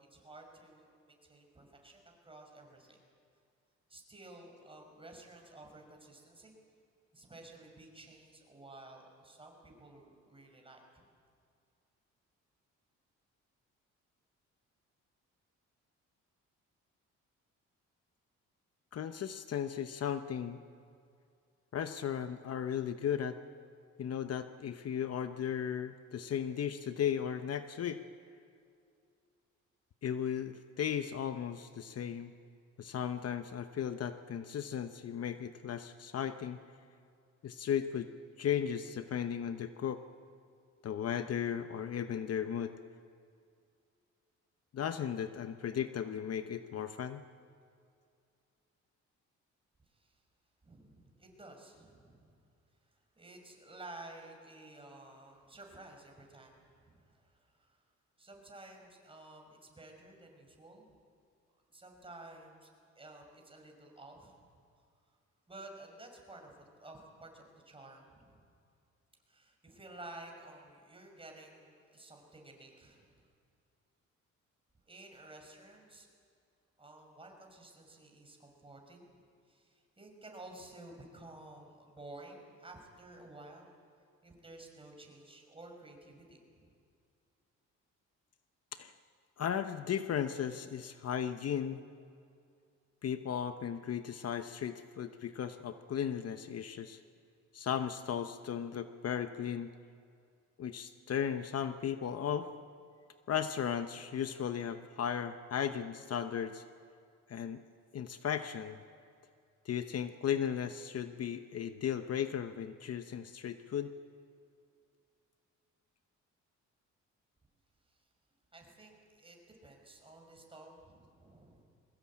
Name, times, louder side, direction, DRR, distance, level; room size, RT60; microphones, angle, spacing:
voice 1, 0.1-3.0 3.9-6.5 7.1-11.1 49.9-50.2 50.6-52.4 53.2-57.8 58.2-60.9 61.7-62.7 63.0-64.5 65.5-68.5 69.3-73.2 74.9-76.1 76.8-83.7 84.2-86.6 117.9-118.0 118.5-121.6, right 2 dB, 20° right, 2 dB, 5.7 m, -53 dB
voice 2, 18.9-20.6 21.7-23.4 24.0-28.0 30.0-32.3 32.8-36.6 37.4-38.1 38.4-40.0 40.8-42.7 44.7-47.2 88.7-88.9 89.4-91.8 93.0-97.0 97.5-99.7 100.6-102.5 103.3-106.6 107.3-107.6 107.9-108.8 109.6-113.9, left 8 dB, 55° left, 9 dB, 1.0 m, -36 dB
23.0 x 19.5 x 8.7 m, 2.4 s
cardioid pair, 90°, 30 cm